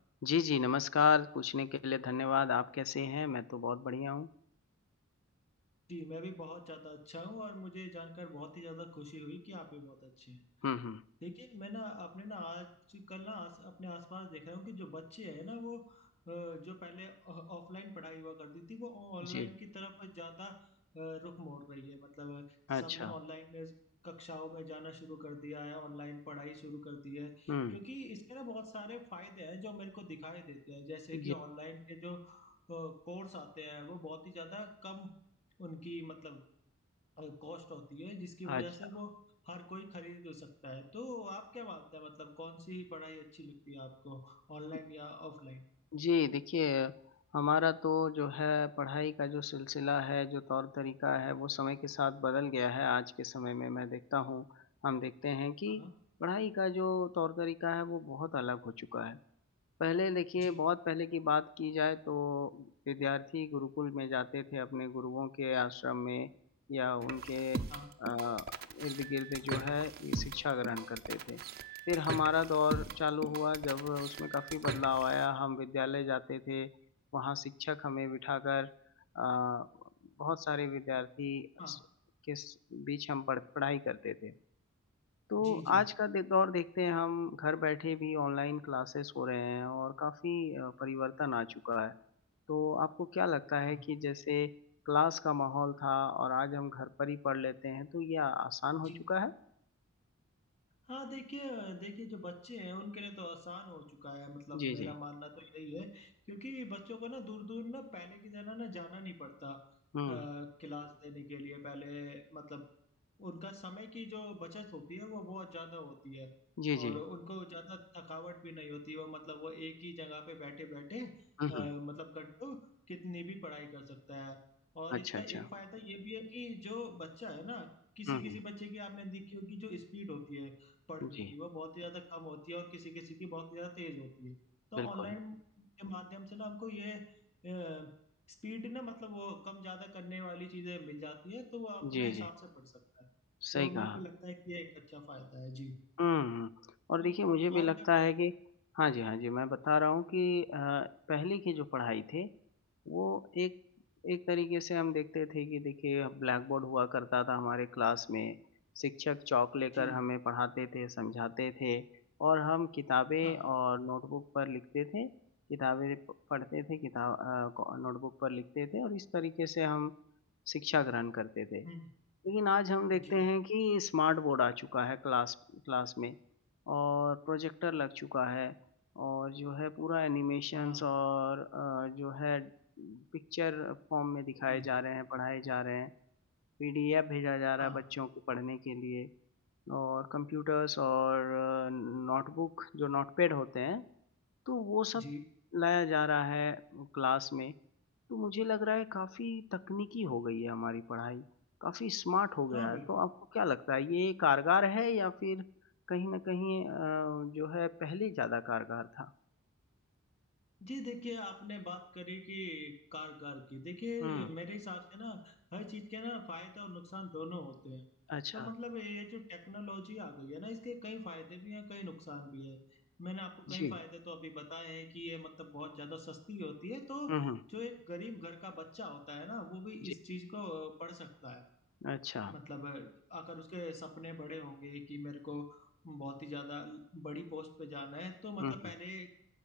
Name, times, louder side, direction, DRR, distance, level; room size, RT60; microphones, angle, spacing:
voice 1, 0.2-4.3 10.6-11.0 19.2-19.5 22.7-23.1 27.5-27.7 31.1-31.3 38.5-38.6 45.9-46.9 47.3-54.4 54.8-55.8 56.2-59.2 59.8-66.3 66.7-67.6 68.0-68.4 68.7-71.4 71.9-76.7 77.1-78.7 79.2-79.7 80.2-81.8 82.3-84.3 85.3-91.9 92.5-94.5 94.9-99.3 104.5-104.9 109.9-110.2 116.6-117.0 121.4-121.7 124.9-125.5 128.1-128.4 131.0-131.3 134.8-135.1 141.8-142.3 143.4-144.0 146.0-146.5 146.9-148.3 148.8-152.3 152.9-153.5 154.0-158.4 158.8-161.8 162.2-165.1 165.5-166.0 166.3-169.9 170.5-171.7 172.2-176.1 176.7-178.5 179.0-182.5 182.8-185.9 186.6-189.1 189.7-193.8 194.5-195.0 195.5-197.5 198.1-201.2 201.6-205.4 205.9-209.1 214.0-214.3 218.1-218.5 223.5-223.8 227.1-227.4 231.8-232.3 238.4-238.6, left 7 dB, 75° left, 20 dB, 0.4 m, -33 dB
voice 2, 5.9-10.4 11.2-20.6 20.9-22.4 22.7-23.7 24.0-35.1 35.6-36.4 37.2-39.1 39.5-45.6 55.7-55.9 60.4-60.6 67.7-67.9 81.6-81.8 85.4-85.8 93.6-93.8 98.8-98.9 100.9-109.6 110.1-112.6 113.2-116.3 116.8-121.1 121.5-122.6 122.9-124.4 124.7-127.7 128.0-134.3 134.7-137.0 137.4-137.9 138.4-143.1 143.5-145.8 147.0-147.1 147.5-148.0 159.7-160.0 163.2-163.5 171.6-171.9 172.9-173.2 180.5-180.8 184.5-184.6 187.6-187.8 194.9-195.2 202.5-202.8 210.6-217.9 218.3-222.6 223.0-231.4 232.3-239.1, left 2 dB, 30° left, 6 dB, 1.4 m, -45 dB
sound 1, 67.0-75.2, right 4 dB, 50° right, 0.6 m, -40 dB
9.5 x 7.1 x 8.7 m, 0.73 s
head